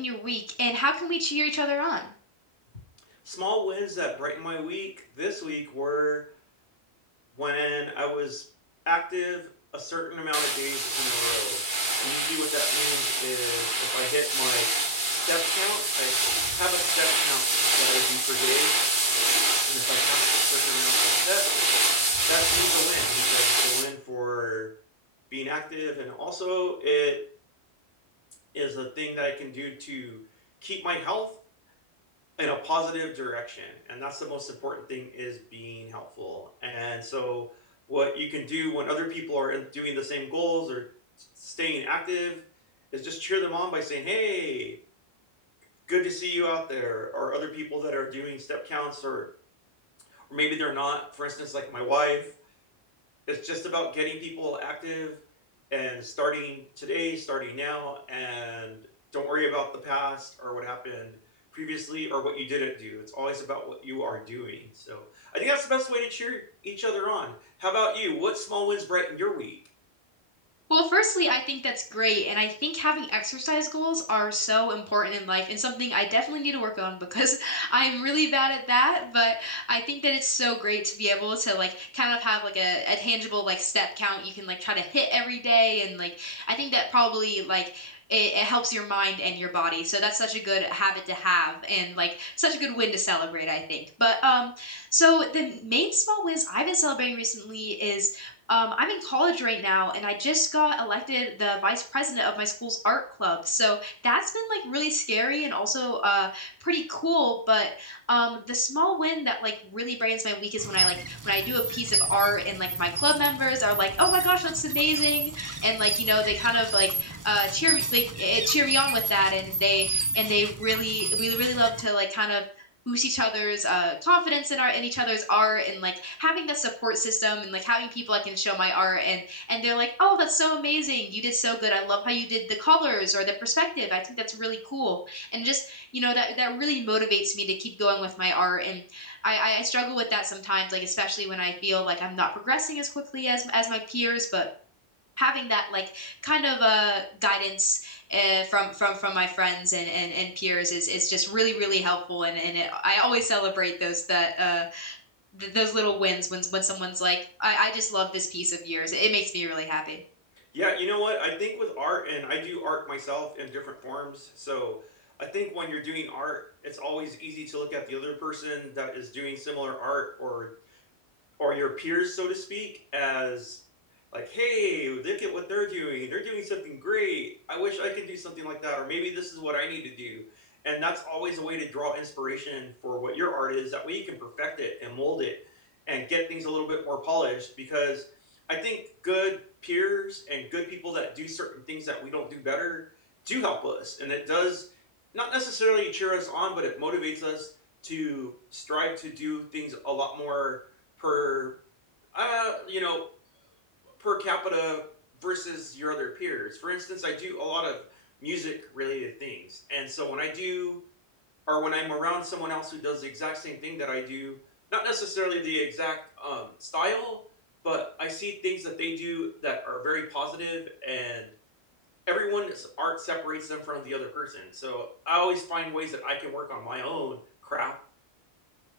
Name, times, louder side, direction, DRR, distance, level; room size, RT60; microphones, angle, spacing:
voice 1, 0.0-2.1 70.7-122.4 122.9-144.5 145.2-155.0 155.3-160.0, equal, 15° left, 3 dB, 2.9 m, -26 dB
voice 2, 3.3-6.2 7.4-8.4 8.9-11.6 12.0-14.7 15.1-16.2 16.6-17.5 17.7-18.7 19.7-21.6 22.3-24.7 25.3-27.2 28.5-30.2 30.6-31.3 32.4-37.5 37.9-40.9 41.4-42.4 42.9-44.8 45.9-49.3 50.1-52.3 53.3-55.2 55.7-58.8 59.1-61.2 61.5-67.3 67.6-69.6 160.5-164.8 165.2-170.5 171.4-173.6 174.1-185.3 185.9-188.0 188.5-192.8 193.3-194.6 195.1-197.5 197.8-200.6 201.0-201.5 202.1-203.0 204.0-204.8 205.2-207.8 208.2-210.8 211.5-214.4 214.7-217.2 217.6-221.3 222.1-227.7, left 1 dB, 90° left, 3 dB, 4.2 m, -30 dB
Pushing Leaves, 10.3-23.8, right 2 dB, 50° right, 3.1 m, -25 dB
sound 1, 110.6-121.9, right 3 dB, 20° right, 0.6 m, -30 dB
12.5 x 7.8 x 6.2 m, 0.41 s
omnidirectional pair, 1.1 m